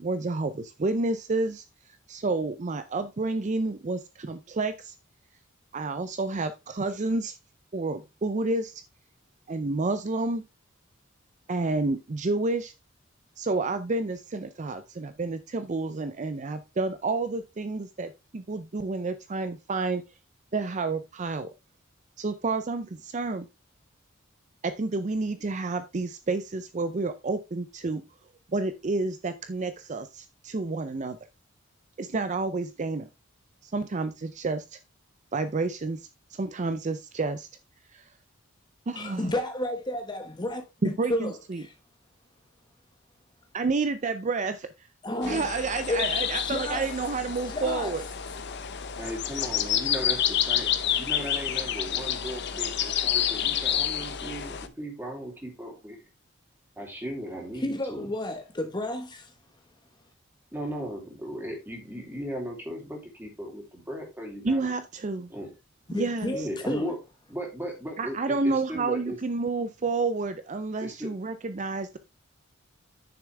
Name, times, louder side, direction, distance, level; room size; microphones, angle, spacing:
voice 1, 0.0-4.9 5.7-7.4 7.7-8.8 9.5-10.4 11.5-12.7 13.4-20.0 20.5-21.5 22.2-23.5 24.6-28.0 28.5-31.2 32.0-33.1 33.6-34.8 35.3-37.5 37.9-38.1 38.9-39.3 40.8-41.6 43.5-44.9 45.3-48.0 64.4-65.3 65.9-66.5 68.0-72.0, right 3 dB, 35° right, 0.5 m, -30 dB
voice 2, 38.9-41.7 45.0-45.6 45.9-46.9 47.4-48.0 57.5-59.3 65.9-66.9, left 1 dB, 20° left, 1.0 m, -32 dB
sound 1, 45.2-54.7, left 9 dB, 55° left, 0.8 m, -29 dB
voice 3, 49.0-50.7 51.0-56.0 56.8-58.1 60.5-64.8 65.3-65.5 66.3-67.0 67.3-69.2 70.8-71.1, equal, 10° right, 3.1 m, -37 dB
9.5 x 6.9 x 3.3 m
head